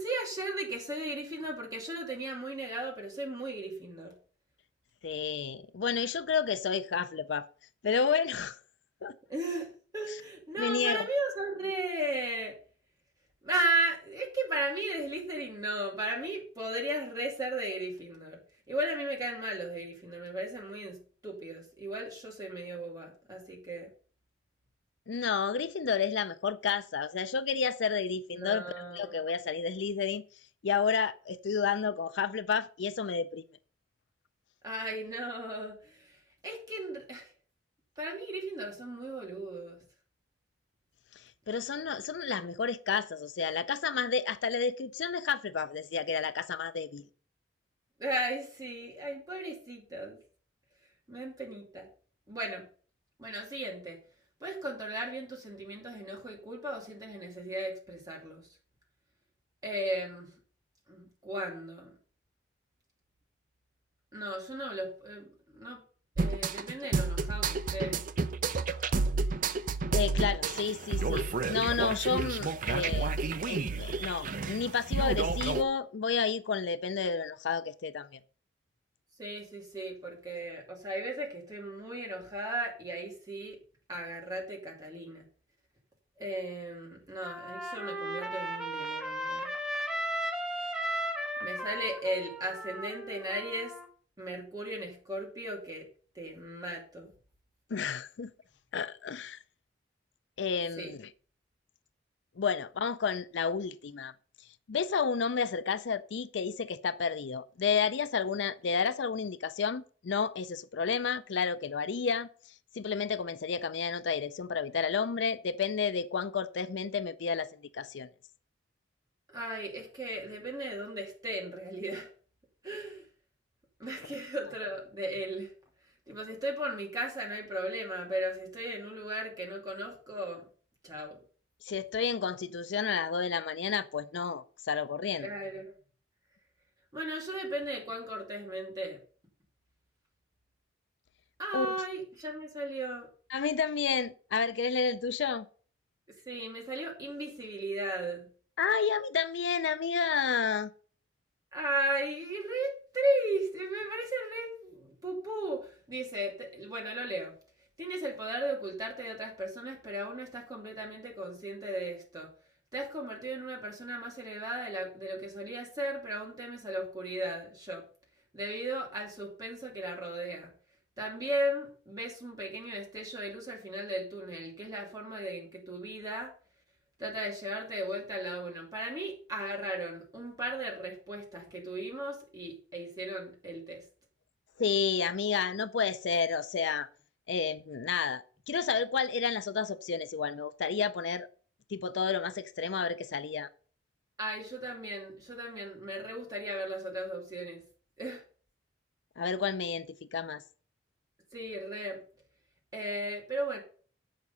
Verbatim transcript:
Sí, ayer de que soy de Gryffindor porque yo lo tenía muy negado, pero soy muy Gryffindor. Sí. Bueno, y yo creo que soy Hufflepuff. Pero bueno. No, me niego. Para mí vos André. Ah, es que para mí de Slytherin no. Para mí podrías re ser de Gryffindor. Igual a mí me caen mal los de Gryffindor. Me parecen muy estúpidos. Igual yo soy medio boba. Así que... No, Gryffindor es la mejor casa. O sea, yo quería ser de Gryffindor, no. Pero creo que voy a salir de Slytherin. Y ahora estoy dudando con Hufflepuff y eso me deprime. Ay, no. Es que para mí Gryffindor son muy boludos. Pero son, son las mejores casas. O sea, la casa más de... Hasta la descripción de Hufflepuff decía que era la casa más débil. Ay, sí. Ay, pobrecitos. Me dan penita. Bueno, bueno, siguiente. ¿Puedes controlar bien tus sentimientos de enojo y culpa o sientes la necesidad de expresarlos? Eh, ¿Cuándo? No, yo no los... Eh, no, eh, depende de lo enojado que estés. Eh, claro, sí, sí, sí. No, no, yo... Eh, no, ni pasivo-agresivo. Voy a ir con el depende de lo enojado que esté también. Sí, sí, sí, porque... O sea, hay veces que estoy muy enojada y ahí sí... Agarrate, Catalina. Eh, no, ahí yo me convierto en un demonio. Me sale el ascendente en Aries, Mercurio en Escorpio, que te mato. eh, sí. Bueno, vamos con la última. ¿Ves a un hombre acercarse a ti que dice que está perdido? ¿Le darías alguna, ¿le darás alguna indicación? No, ese es su problema. Claro que lo haría. Simplemente comenzaría a caminar en otra dirección para evitar al hombre. Depende de cuán cortésmente me pida las indicaciones. Ay, es que depende de dónde esté en realidad. Más que de otro, de él. Tipo, si estoy por mi casa no hay problema, pero si estoy en un lugar que no conozco, chao. Si estoy en Constitución a las dos de la mañana, pues no, salgo corriendo. Claro. Bueno, yo depende de cuán cortésmente... ¡Ay! Ya me salió. A mí también. A ver, ¿querés leer el tuyo? Sí, me salió invisibilidad. ¡Ay, a mí también, amiga! ¡Ay, re triste! Me parece re pupú. Dice, te, bueno, lo leo. Tienes el poder de ocultarte de otras personas, pero aún no estás completamente consciente de esto. Te has convertido en una persona más elevada de, la, de lo que solías ser, pero aún temes a la oscuridad, yo, debido al suspenso que la rodea. También ves un pequeño destello de luz al final del túnel, que es la forma de que tu vida trata de llevarte de vuelta al lado bueno. Para mí agarraron un par de respuestas que tuvimos y, e hicieron el test. Sí, amiga, no puede ser, o sea, eh, nada. Quiero saber cuáles eran las otras opciones igual, me gustaría poner tipo todo lo más extremo a ver qué salía. Ay, yo también, yo también, me re gustaría ver las otras opciones. A ver cuál me identifica más. Sí, re. Eh, pero bueno,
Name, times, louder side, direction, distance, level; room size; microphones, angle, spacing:
voice 1, 0.0-4.1 9.3-12.6 13.4-18.4 18.7-23.9 28.3-29.2 34.6-36.2 36.4-37.3 38.0-39.8 48.0-50.2 51.1-51.9 52.3-52.7 53.2-54.0 54.4-58.4 59.6-60.3 60.9-62.0 64.1-65.8 66.2-68.1 79.2-83.6 83.9-85.3 86.2-89.5 91.4-93.7 94.2-95.9 96.1-97.1 100.8-100.9 119.3-122.1 122.6-123.1 123.8-125.5 126.1-130.5 130.8-131.2 135.2-135.7 136.9-139.0 141.4-143.1 146.3-148.3 151.5-157.3 157.8-162.3 162.7-167.8 168.3-170.5 171.0-176.3 177.0-183.8 194.2-197.6 198.0-198.2 201.3-202.0 202.7-203.6, right 1 dB, 20° right, 2.7 m, -36 dB
voice 2, 5.0-7.5 7.8-8.6 9.0-9.1 10.1-10.2 10.6-11.0 25.1-28.6 28.9-30.2 30.6-33.4 41.2-47.0 69.9-73.1 73.5-78.1 97.7-98.3 98.7-99.4 100.4-101.1 102.4-104.1 104.7-112.3 112.8-118.1 131.6-135.3 141.5-141.7 143.3-145.5 148.6-150.7 184.6-186.9 187.3-191.3 191.7-193.5 199.2-200.4, left 6 dB, 75° left, 0.5 m, -31 dB
sound 1, 66.2-75.6, right 4 dB, 45° right, 0.5 m, -31 dB
Trumpet, 87.2-93.9, right 1 dB, 5° right, 1.3 m, -36 dB
8.3 x 6.5 x 5.3 m
head